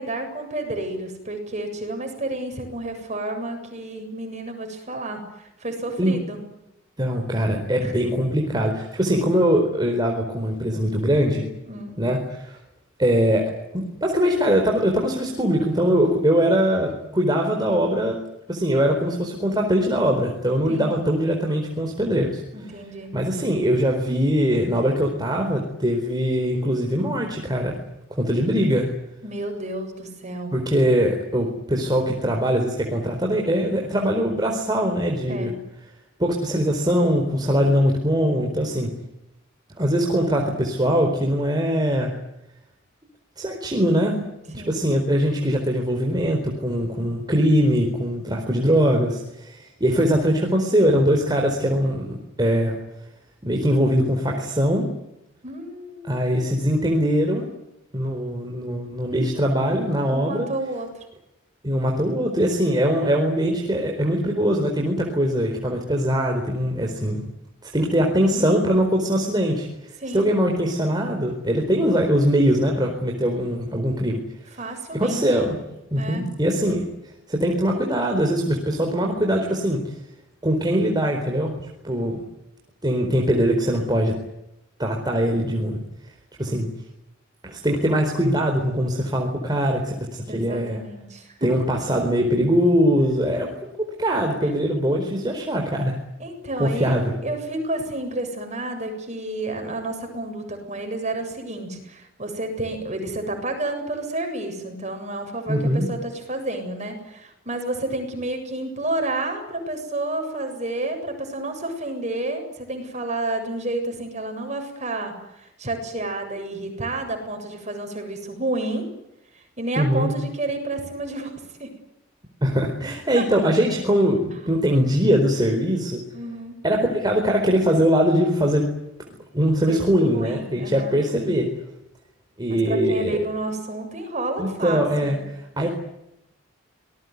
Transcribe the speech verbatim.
Lidar com pedreiros, porque eu tive uma experiência com reforma que, menina, eu vou te falar, foi sofrido. Então, cara, é bem complicado. Tipo assim, como eu, eu lidava com uma empresa muito grande, Hum. né? É, basicamente, cara, eu tava, eu tava no serviço público, então eu, eu era, cuidava da obra, tipo assim, eu era como se fosse o contratante da obra, então eu não lidava Sim, tão diretamente com os pedreiros. entendi. Mas assim, eu já vi, na obra que eu tava, teve inclusive morte, cara, conta de briga. Meu Deus do céu. Porque o pessoal que trabalha, às vezes que é contratado, é, é trabalho braçal, né? De É, pouca especialização, com salário não muito bom. Então, assim, às vezes contrata pessoal que não é certinho, né? Tipo sim. assim, é gente que já teve envolvimento com, com crime, com tráfico de drogas. E aí foi exatamente o que aconteceu. Eram dois caras que eram é, meio que envolvidos com facção. Hum, Aí se desentenderam no, no, no ambiente de trabalho, na um obra, matou o outro. e um matou o outro. E assim, é um, é um ambiente que é, é muito perigoso, né? Tem muita coisa, equipamento pesado, tem, um- é assim, você tem que ter atenção para não acontecer um acidente. Se tem alguém Sim, mal intencionado, ele tem os, os meios, né, para cometer algum, algum crime. O que aconteceu? facilmente. Uhum. É, E assim, você tem que tomar cuidado. Às vezes o pessoal tomava cuidado, tipo assim, com quem lidar, entendeu? Tipo, tem, tem pedreiro que você não pode tratar ele de um. Tipo assim, você tem que ter mais cuidado com como você fala com o cara, que você pensa que ele é, exatamente. tem um passado meio perigoso. É complicado. Pedreiro bom é difícil de achar, cara. Então, aí Confiável. eu fico assim impressionada que a, a nossa conduta com eles era o seguinte: você tem, ele você está pagando pelo serviço, então não é um favor que a pessoa está Uhum. te fazendo, né? Mas você tem que meio que implorar para a pessoa fazer, para a pessoa não se ofender. Você tem que falar de um jeito assim que ela não vai ficar chateada e irritada a ponto de fazer um serviço ruim e nem a ponto de Uhum. querer ir para cima de você. É, então, a gente, como entendia do serviço, Uhum. era complicado o cara querer fazer o lado de fazer um serviço Serviço ruim, né? ruim, A gente ia aham. perceber. Mas para quem é leigo E no assunto, enrola então, fácil. é. Aí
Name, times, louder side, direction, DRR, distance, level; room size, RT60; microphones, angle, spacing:
voice 1, 0.0-6.4 7.8-8.0 11.7-12.0 20.6-20.9 22.5-23.1 29.2-30.5 35.3-35.5 44.5-44.8 46.9-47.1 55.4-56.1 60.1-61.0 68.2-68.5 70.0-70.3 74.6-75.5 75.9-76.3 90.3-91.5 96.2-96.9 97.2-118.9 119.3-121.3 121.6-121.7 123.2-123.3 126.1-126.6 129.7-131.0 132.5-135.2, right 2 dB, 35° right, 5 dB, 7.6 m, -30 dB
voice 2, 7.0-11.5 12.0-12.6 13.0-18.2 18.5-22.4 23.1-27.8 28.2-28.9 30.5-35.5 36.2-38.9 39.8-42.1 43.4-44.2 44.5-52.8 53.4-54.9 56.0-57.5 57.9-60.5 61.6-67.2 67.6-69.7 70.1-74.2 74.9-75.6 75.9-76.9 77.3-79.8 80.4-81.5 81.8-82.2 82.8-84.2 84.8-85.8 86.4-86.7 87.4-90.8 91.4-93.7 94.0-96.0 96.6-97.1 105.5-105.9 119.8-120.1 122.4-126.0 126.6-128.7 129.3-131.5 132.4-133.2 134.4-135.2 135.6-135.7, equal, 20° right, 1 dB, 4.4 m, -22 dB
26.5 x 20.0 x 9.6 m, 0.88 s
head